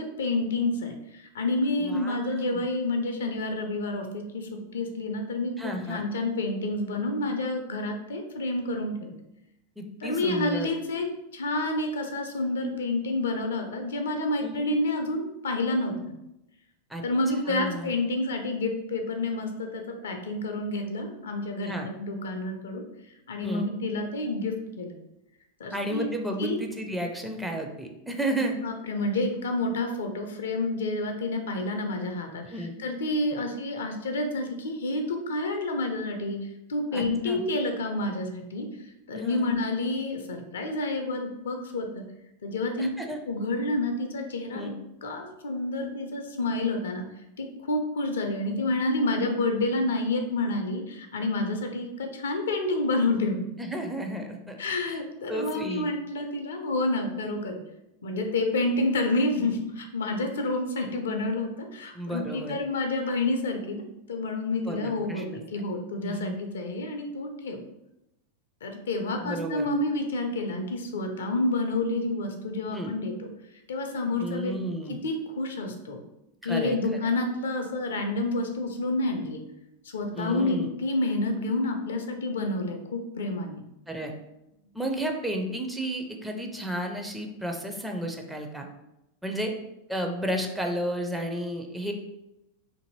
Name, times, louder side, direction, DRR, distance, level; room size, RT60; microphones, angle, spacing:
voice 1, 0.0-5.6 5.9-9.1 10.0-11.1 11.3-15.9 17.0-22.9 23.3-25.0 25.6-26.1 26.4-26.6 28.6-36.4 36.7-38.7 39.1-42.0 42.4-42.9 43.3-44.7 45.0-47.1 47.4-53.5 54.6-57.6 58.0-63.8 64.1-67.6 68.6-73.3 73.7-74.5 74.9-76.0 76.4-79.4 79.8-83.6, left 2 dB, 65° left, 4 dB, 0.4 m, -29 dB
voice 2, 1.8-2.7 5.6-6.0 9.8-10.7 14.4-14.7 16.9-17.0 17.5-17.9 21.6-21.9 23.4-23.7 25.7-28.6 32.5-32.7 33.3-33.4 36.9-37.4 39.1-39.5 42.8-43.2 44.5-44.7 53.6-54.6 54.9-55.0 55.3-55.9 61.9-62.6 64.7-65.2 66.0-66.4 69.2-69.7 72.7-72.9 74.2-75.0 76.4-76.8 80.1-80.7 83.9-84.1 84.7-88.7 89.2-89.5 89.9-91.9, right 1 dB, 5° right, 2 dB, 0.4 m, -32 dB
2.6 x 2.5 x 2.9 m, 0.87 s
figure-of-eight pair, 90°, 0 cm